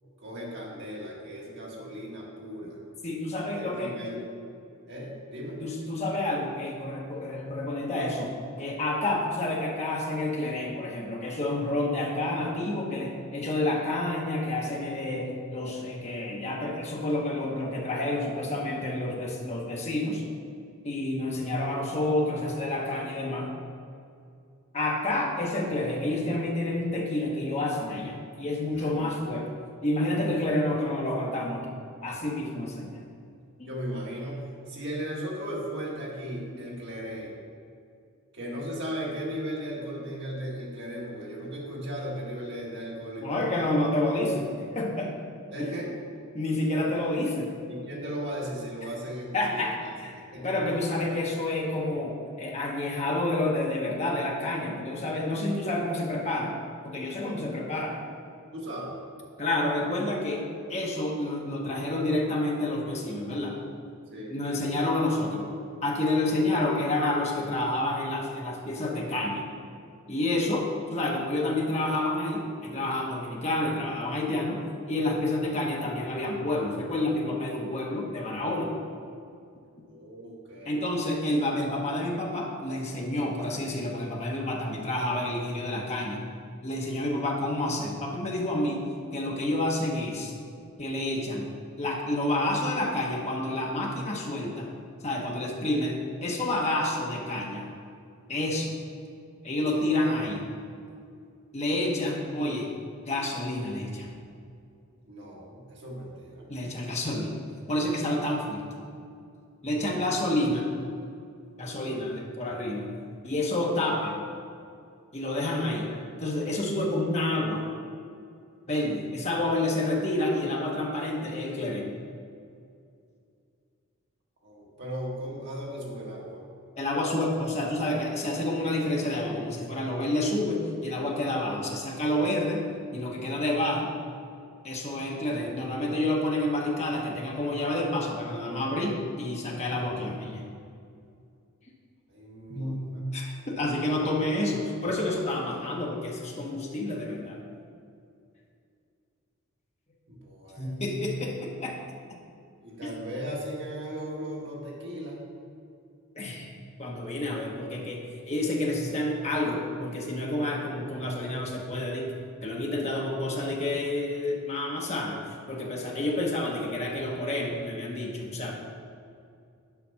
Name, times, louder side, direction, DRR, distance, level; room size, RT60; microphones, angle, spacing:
voice 1, 0.2-2.8 3.5-4.2 4.9-5.6 28.7-29.2 30.1-30.8 33.6-37.4 38.3-43.6 45.5-45.9 47.7-50.7 57.1-57.6 58.5-58.9 64.1-64.4 79.9-80.9 99.7-99.9 105.1-106.5 124.4-126.4 142.1-143.0 143.4-144.1 150.1-150.8 152.6-155.2, equal, 55° right, -3 dB, 1.7 m, -37 dB
voice 2, 3.0-4.0 5.6-20.2 20.8-23.5 24.7-29.5 29.8-31.7 32.0-32.9 33.6-33.7 36.5-36.6 43.2-44.5 44.7-45.2 45.6-45.7 46.3-47.5 49.3-58.0 59.4-60.4 60.7-63.6 64.3-65.5 65.8-69.5 70.1-78.7 80.7-86.2 86.6-90.3 90.8-91.5 91.8-94.7 95.0-97.7 98.3-98.7 99.4-100.4 101.5-102.7 103.1-104.1 106.5-107.4 107.7-108.6 109.6-110.7 111.6-112.9 113.2-114.2 115.1-117.7 118.7-121.9 126.8-132.6 132.9-133.9 134.6-140.4 142.5-147.4 150.6-151.8 152.8-152.9 156.2-156.5 156.8-162.1 162.4-165.2 165.5-168.5, left 1 dB, 30° left, -2 dB, 1.1 m, -29 dB
7.0 x 5.2 x 5.7 m, 2.4 s
head